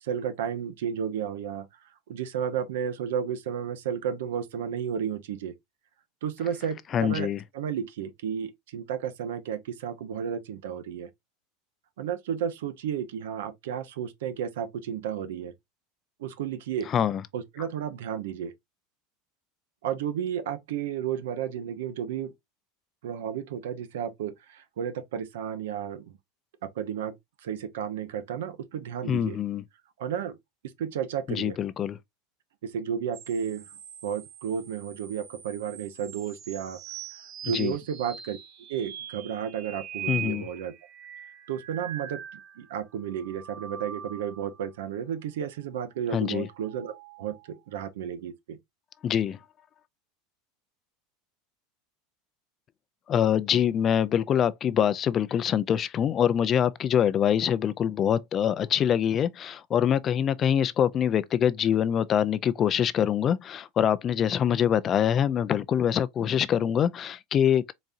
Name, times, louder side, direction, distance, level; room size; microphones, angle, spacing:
voice 1, 0.0-1.7 2.1-5.5 6.2-7.3 7.5-11.1 12.0-15.5 16.2-16.9 17.3-18.5 19.8-22.3 23.0-26.2 26.6-27.1 27.4-29.4 30.0-30.4 30.8-31.6 32.6-33.7 34.0-36.8 37.4-38.4 38.7-40.7 41.5-46.9 47.2-48.6, right 8 dB, 85° right, 0.8 m, -32 dB
voice 2, 6.9-7.4 16.9-17.2 17.6-17.7 29.0-29.6 31.3-32.0 37.5-37.7 40.1-40.5 46.1-46.5 49.0-49.4 53.1-67.7, left 9 dB, 35° left, 0.4 m, -24 dB
sound 1, 33.1-42.7 43.2-44.5 46.3-47.5, right 9 dB, 50° right, 1.0 m, -42 dB
4.0 x 3.6 x 2.6 m
supercardioid pair, 120°, 0 cm